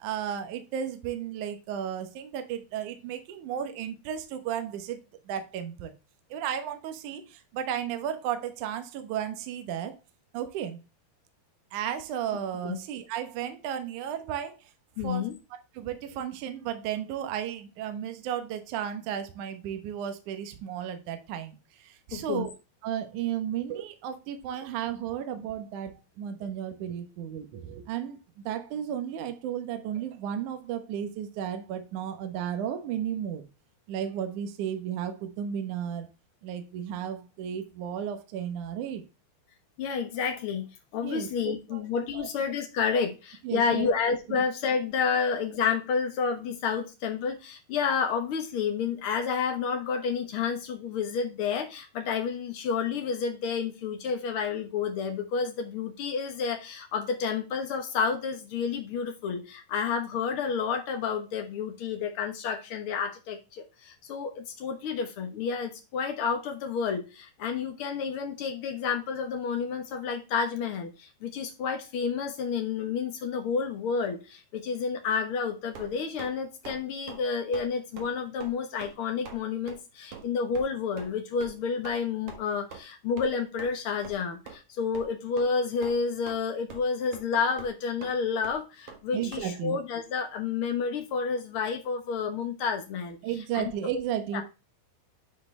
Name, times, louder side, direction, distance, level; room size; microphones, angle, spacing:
voice 1, 0.0-5.9 6.3-10.0 10.3-10.8 11.7-14.7 15.0-22.5 22.8-28.2 28.5-33.4 33.9-36.1 36.4-39.0 41.0-41.8 42.1-42.3 43.4-43.9 44.3-44.4 89.1-89.8 93.2-94.4, right 9 dB, 65° right, 2.2 m, -34 dB
voice 2, 15.0-15.3 22.1-22.5 39.8-40.7 40.9-93.2 93.5-93.7 94.3-94.4, left 6 dB, 85° left, 1.2 m, -30 dB
sound 1, 75.7-76.3 76.6-76.8 77.1-77.3 77.5-77.7 78.0-78.1 78.4-78.5 78.8-79.0 79.3-79.4 79.7-79.8 80.1-80.3 80.5-80.7 81.0-81.1 81.4-81.5 81.8-82.0 82.3-82.4 82.7-82.8 83.2-83.3 83.6-83.8 84.0-84.2 84.5-84.6 84.9-85.1 85.4-85.5 85.8-86.4 86.7-86.9 87.1-87.2 87.6-87.7 88.0-88.1 88.4-88.6 88.9-89.0 89.3-89.4, right 5 dB, 50° right, 2.1 m, -43 dB
9.8 x 4.9 x 3.2 m
omnidirectional pair, 4.3 m